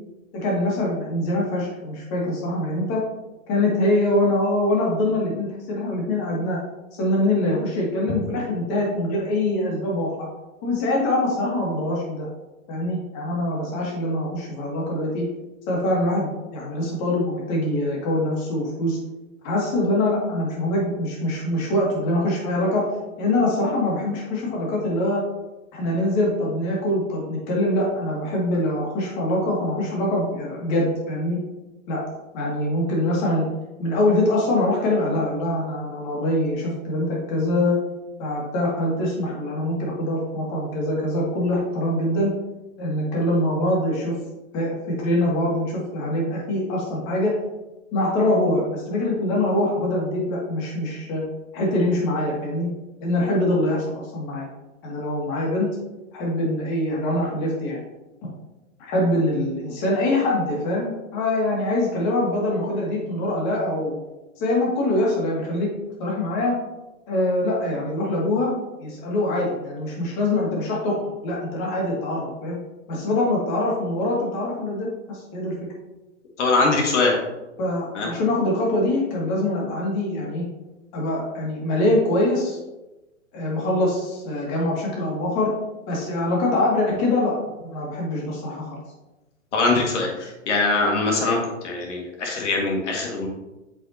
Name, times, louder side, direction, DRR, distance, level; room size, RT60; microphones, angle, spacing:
voice 1, 0.3-3.0 3.5-6.6 6.9-10.1 10.6-12.3 12.7-15.2 15.7-19.0 19.4-22.9 23.2-25.2 25.7-31.4 31.9-32.0 32.3-33.5 33.8-37.8 38.2-42.3 42.8-44.2 44.5-47.3 47.9-51.2 51.5-52.7 53.0-54.5 54.8-55.7 56.1-57.8 58.2-58.4 58.9-64.0 64.4-65.7 66.0-66.5 67.1-71.0 71.2-72.6 72.9-75.5 77.6-80.4 80.9-82.6 83.3-85.5 85.9-87.4 87.7-88.8, left 1 dB, 35° left, -3 dB, 2.4 m, -24 dB
voice 2, 76.4-77.1 77.9-78.1 89.5-91.4 91.6-93.3, left 3 dB, 60° left, -1 dB, 2.1 m, -22 dB
7.8 x 5.7 x 2.9 m, 1.0 s
figure-of-eight pair, 125°, 41 cm